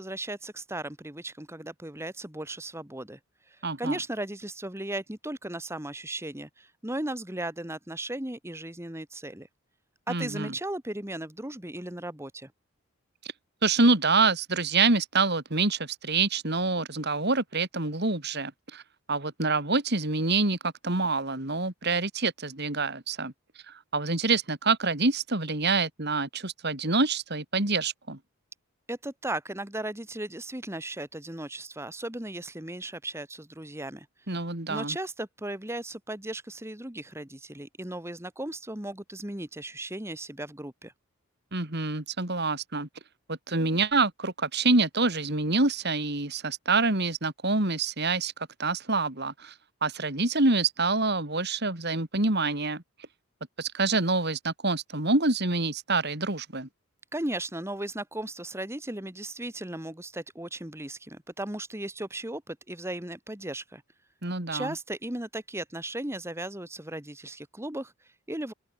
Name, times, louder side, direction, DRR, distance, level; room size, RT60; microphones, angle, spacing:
voice 1, 0.0-3.2 3.4-9.5 10.1-12.5 28.9-34.1 34.7-40.9 57.1-63.8 64.5-68.5, right 1 dB, 10° right, 1.6 m, -36 dB
voice 2, 3.6-4.0 10.1-10.5 13.2-13.3 13.6-18.8 19.1-23.3 23.7-28.2 34.3-35.0 41.5-42.9 43.3-48.3 48.6-49.5 49.8-52.8 53.6-56.7 64.2-64.7, right 3 dB, 50° right, 3.0 m, -26 dB
open air
head